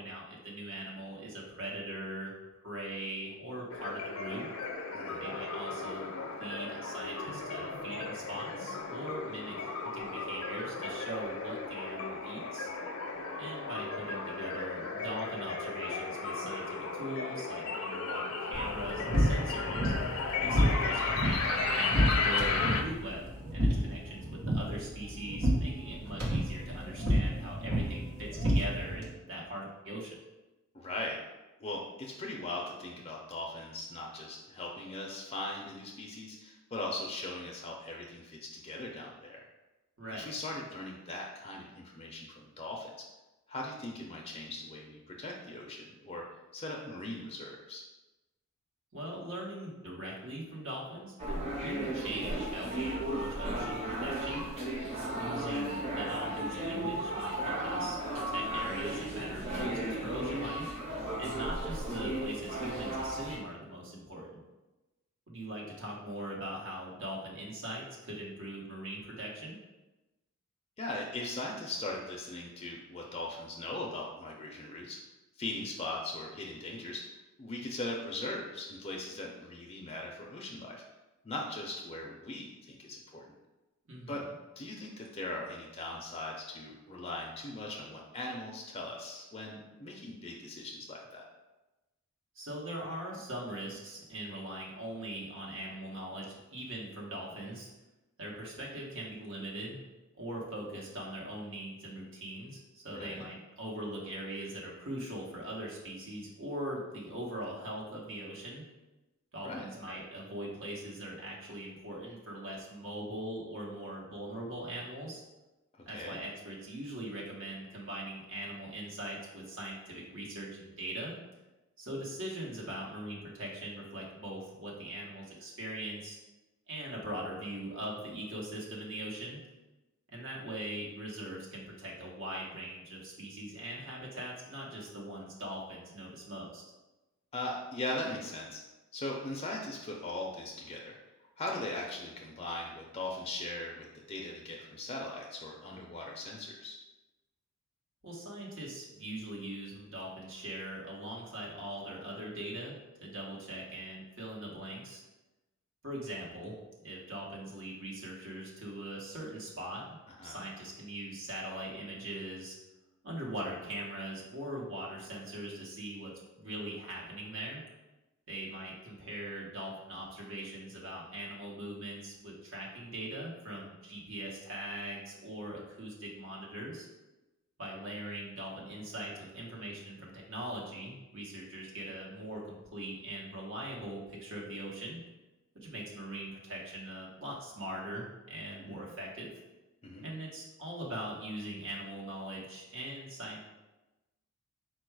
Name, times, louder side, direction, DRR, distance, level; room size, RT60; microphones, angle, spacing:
voice 1, 0.0-2.3 2.6-4.5 5.2-12.7 13.4-19.9 20.4-30.2 40.0-40.3 48.9-54.5 55.2-60.7 61.2-64.4 65.3-69.6 83.9-84.3 92.3-97.7 98.2-99.9 100.2-108.6 109.3-115.2 115.9-121.2 121.8-126.2 126.7-129.4 130.1-136.6 148.0-155.0 155.8-156.6 156.8-162.6 163.0-167.6 168.3-176.9 177.6-185.0 185.5-189.3 190.0-193.4, right 1 dB, 65° right, -2 dB, 1.0 m, -41 dB
sound 1, 3.7-22.8, left 4 dB, 80° left, 0.5 m, -35 dB
voice 2, 4.9-5.4 30.7-31.2 31.6-39.5 40.1-42.9 43.5-46.2 46.5-47.8 56.1-56.3 70.8-75.0 75.4-77.0 77.4-80.8 81.2-83.2 84.1-84.2 84.6-91.3 102.9-103.3 109.4-109.7 115.9-116.2 137.3-138.6 138.9-140.9 141.4-146.8 160.2-160.4 188.6-188.8 189.8-190.1, left 2 dB, 25° left, 0 dB, 0.4 m, -40 dB
sound 2, 18.5-29.1, equal, 85° right, 1.0 m, -31 dB
sound 3, 51.2-63.4, right 1 dB, 30° right, 0.8 m, -35 dB
4.4 x 2.3 x 4.6 m, 1.1 s
head